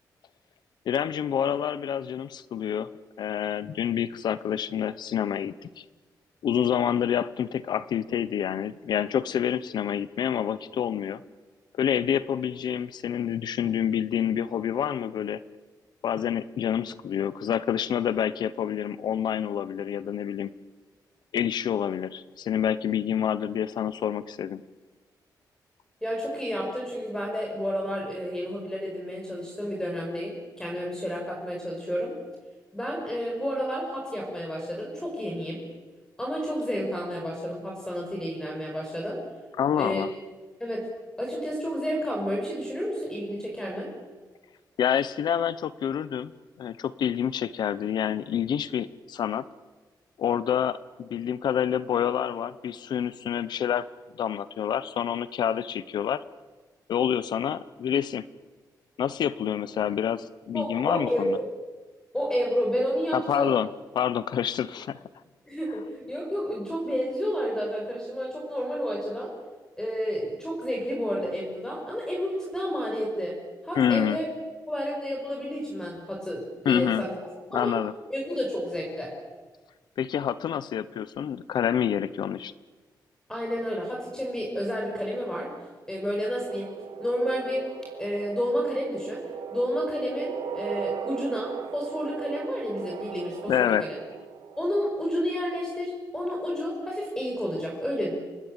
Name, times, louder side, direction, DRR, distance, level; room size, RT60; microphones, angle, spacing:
voice 1, 0.9-2.9 3.2-5.8 6.4-11.2 11.8-15.4 16.0-20.5 21.3-24.6 39.6-40.1 44.8-46.3 46.6-49.4 50.2-53.8 54.2-56.2 56.9-58.2 59.0-61.4 63.1-63.7 63.9-65.0 73.8-74.2 76.6-77.0 77.5-77.9 80.0-82.5 93.5-93.9, left 9 dB, 75° left, 16 dB, 0.9 m, -27 dB
voice 2, 26.0-32.2 32.7-35.6 36.2-39.2 39.8-40.1 40.6-40.9 41.2-43.9 60.5-61.5 62.1-63.5 65.4-69.3 69.8-73.4 73.6-74.3 74.7-77.1 77.5-77.7 78.1-79.1 83.3-85.5 85.9-86.7 87.0-87.7 88.0-89.2 89.5-94.0 94.6-98.1, equal, 10° left, -1 dB, 5.9 m, -30 dB
rev spaceship drone full wet resample, 86.5-95.1, right 7 dB, 85° right, 1.7 m, -38 dB
27.0 x 19.5 x 9.0 m, 1.3 s
cardioid pair, 120°, 7 cm